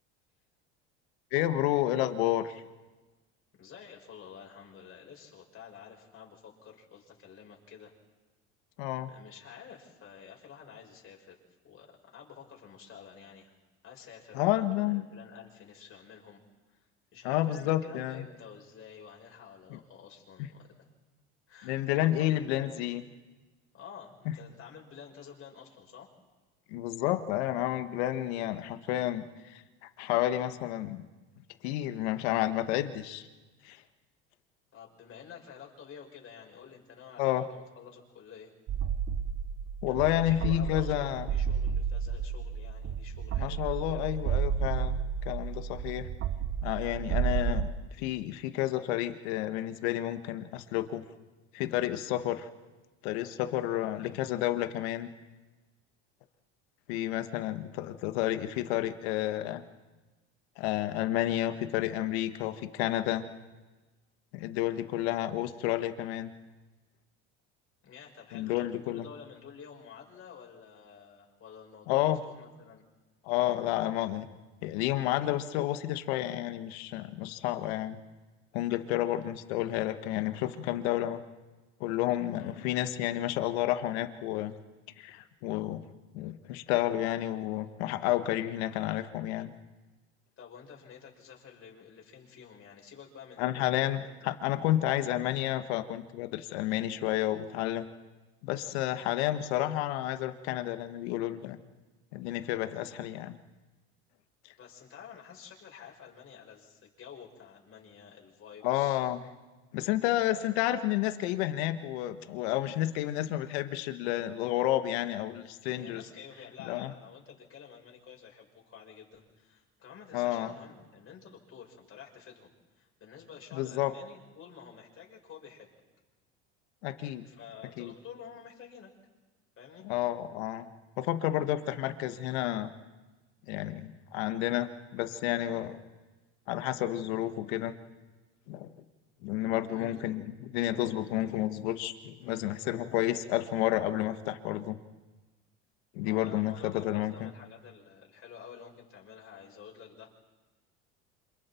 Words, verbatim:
ايه يا برو، ايه الاخبار؟ زي الفل والله الحمد لله. لسه كنت قاعد عارف قاعد بفكر قلت اكلمك كده. اه. مش عارف يا اخي، الواحد عايز يسافر وقاعد بفكر في المستقبل يعني. عايز اسافر اه وعامل ده. بلان بلان الف نفسي اعملهم. مش اه عارف اسافر بالظبط الكلام ده يعني. امتى وازاي وهنلحق ولا لا اصلا ولا. من بلان ايه لبلان زي. اه انت انت عامل بلان كذا بلان اصلا صح؟ بالظبط، ايوه انا عامل بلان يعني حرفيا حوالي مثلا كتير، ما مش عم- ما تعدش. طب بما انك في علاج طبيعي وكده يعني قول لي انت ناوي على ايه بعد اه ما تخلص الكلية؟ والله يعني في طبعا بقى كذا. شغل، في شغل كذا شغل يعني، دي شغل ما شاء حلو الله، كده. ايوه ايوه فعلا الكلام ده صحيح. آه يعني انا في في كذا طريق آه بالنسبه لي ممكن اسلكه. في طريق السفر. طريق السفر آه، لكذا دوله كمان. في مثلا ط- ط- طريق في طريق آه، آه، ألمانيا، وفي طريق أمريكا، وفي كندا. الدول دي كلها، وأستراليا كمان. يعني طب حلو، الدول طب دي وكل كلها. دولة من دول ليهم معادلة ولا ولا الموضوع اه. مفتوح مثلا؟ اه لا ما ليهم معادلة، بس هو بسيطة شوية يعني، مش مش صعبة يعني. وإنجلترا برضه نسيت أقولها لك، يعني بشوف كام دولة كلهم، في ناس يعني ما شاء الله راحوا هناك و... و... واشتغلوا يعني و... وحققوا كارير هناك، أنا عارفهم يعني. طب وانت في نيتك تسافر ل- لفين فيهم يعني؟ سيبك بقى من أنا من حاليا الدول. أنا كنت عايز ألمانيا، فكنت بدرس ألماني شوية وبتعلم. بس حاليا بصراحة أنا عايز أروح كندا، لأن بيقولوا الدنيا فيها بقت أسهل يعني. بس انت عارف، انا حاسس شكل الحياة في المانيا ألذ، الجو بتاع المانيا، الفايبس. آه. بس أنت بس أنت عارف إن الناس كئيبة هناك و... و... أو مش الناس كئيبة، الناس ما بتحبش ال- الغراب يعني، أو هي السترينجرز. ناس كئيبة فيها. لا لا لا، لو انت بتتكلم الماني كويس هيحبوك عادي جدا. كمان ما تنساش حاجة آه مهمة، ان انت دكتور فانت رايح تفيدهم. بالنسبة للشعب بالظبط. الألماني طول ما هو محتاجك هو بيحبك. أكيد. فانت أكيد. دكتور وهم محتاجينك. فاهمني؟ آه آه بفكر برضه أفتح مركز هنا يعني عندنا، بس يعني على حسب الظروف وكده. لأن برضه ممكن الدنيا تظبط وممكن ما تظبطش، لازم أحسبها كويس ألف مرة قبل ما أفتح برضه. دي هو برضه من الموضوع الخطط اللي المركز ده من ممكن. الحاجات ال- الحلوة أوي اللي ممكن تعملها، هيزود لك ده.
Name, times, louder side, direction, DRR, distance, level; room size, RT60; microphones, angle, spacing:
voice 1, 1.3-2.6 8.8-9.1 14.3-15.0 17.2-18.2 19.7-19.8 20.4-20.5 21.6-23.0 26.7-29.6 30.0-31.0 31.6-33.3 33.6-33.8 37.2-37.4 39.8-41.3 43.4-45.0 45.2-46.1 46.6-47.7 48.0-51.0 51.5-52.5 53.0-55.1 56.9-59.6 60.6-63.3 64.3-66.3 68.3-69.1 71.9-72.2 73.2-74.3 74.6-78.0 78.5-81.2 81.8-84.5 85.0-85.8 86.1-89.5 93.4-97.9 98.4-101.6 102.1-103.4 108.6-109.2 109.7-116.0 116.7-116.9 120.1-120.5 123.5-123.9 126.8-127.2 127.8-127.9 129.8-130.7 131.0-132.7 133.5-135.8 136.5-137.7 138.5-138.7 139.2-144.8 145.9-147.3, left 14 dB, 75° left, 9 dB, 1.6 m, -30 dB
voice 2, 3.5-7.9 9.1-11.4 11.6-13.5 13.8-16.4 16.7-16.9 17.1-20.9 21.5-22.7 23.7-26.1 34.7-38.5 39.9-44.1 67.8-72.8 82.3-82.6 90.4-93.7 94.0-94.1 104.6-109.0 110.1-110.5 115.7-125.8 127.2-128.9 129.6-129.8 139.7-140.0 146.0-150.1, left 7 dB, 40° left, -1 dB, 6.5 m, -50 dB
sound 1, 38.7-47.7, right 7 dB, 45° right, 1.7 m, -32 dB
27.5 x 27.0 x 4.6 m, 1.2 s
supercardioid pair, 90°, 33 cm